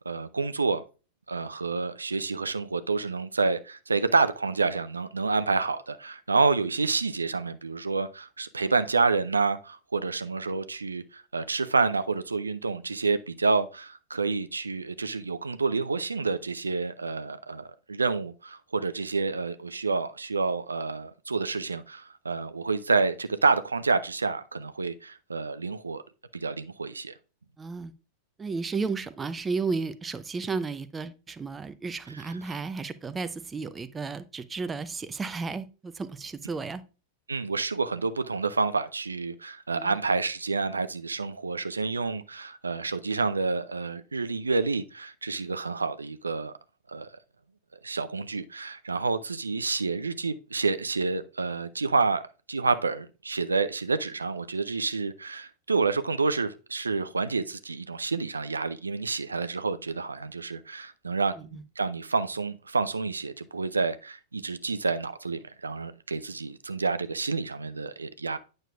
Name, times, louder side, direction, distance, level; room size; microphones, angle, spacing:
voice 1, 0.1-0.8 1.3-26.0 26.3-27.1 32.1-32.4 37.3-46.5 46.9-47.1 47.8-52.2 52.5-61.4 61.8-68.4, right 4 dB, 75° right, 0.4 m, -28 dB
voice 2, 27.6-27.9 28.4-36.8 39.8-40.0 61.5-61.6, right 4 dB, 15° right, 0.5 m, -33 dB
9.0 x 6.4 x 2.3 m
figure-of-eight pair, 90°, 0 cm